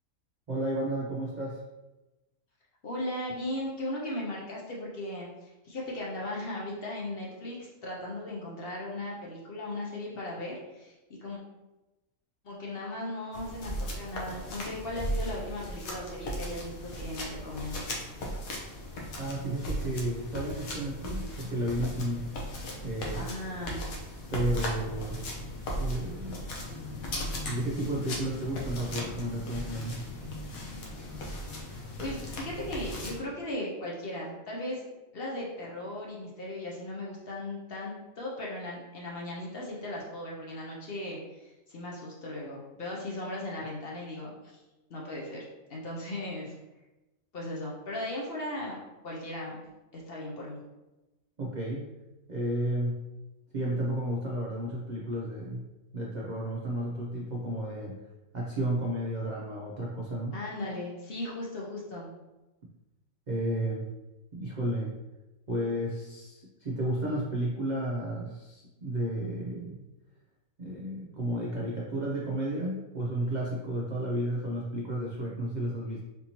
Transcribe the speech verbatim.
Hola Ivana, ¿cómo estás? Hola, bien, qué bueno que me marcaste porque fíjate que andaba ahorita en Netflix tratando de encontrar una película, una serie para ver y como, como que nada más no se me antoja nada. No sé cuál ha sido la última película o serie que hayas visto que me recomiendes. Ah, fíjate que tal vez esté en Netflix porque la vi en el cine. Eh, Ah, pero, eh, ¿de qué tipo de películas te gustan? Para poder comentarte una. pues fíjate que yo creo que de cualquiera, tal vez las de terror y misterio y así no me gustan tanto, pero en la, en la mañanita sí te las puedo ver porque en la noche sí me asusto luego. Veo así sombras en la ventana y digo, no puede ser. Entonces... Pues eso, pero de ahí en fuera cualquiera está bien por mí. Ok. Eh, sí, a mí tampoco me gustan, la verdad, muchas películas de, de terror. Me gustan más otro tipo como de acción, comedia, drama, otra cosa, ¿no? Ándale, sí, justo, justo. Eh, híjole, pues si te gustan las películas de eh, como de caricaturas de comedia, pues un clásico de toda la vida son las películas de Shrek, no sé si las has visto.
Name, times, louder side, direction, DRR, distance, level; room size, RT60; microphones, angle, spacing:
voice 1, 0.5-1.6 19.2-22.3 22.8-23.3 24.3-25.2 25.8-26.4 27.5-30.0 51.4-51.8 52.3-53.0 53.5-55.7 55.9-58.0 58.3-60.3 63.3-63.9 64.3-64.9 65.5-69.8 70.6-76.0, right 1 dB, 70° right, -4 dB, 0.4 m, -32 dB
voice 2, 2.8-10.9 11.2-11.4 12.4-17.9 23.1-23.8 32.0-34.8 35.1-44.6 44.9-45.4 45.7-46.5 47.3-48.8 49.0-49.6 49.9-50.6 60.3-62.1, left 1 dB, 55° left, -4 dB, 0.7 m, -37 dB
sound 1, 13.3-33.2, equal, 85° left, 1.2 m, -37 dB
3.5 x 2.7 x 2.8 m, 1.1 s
omnidirectional pair, 1.5 m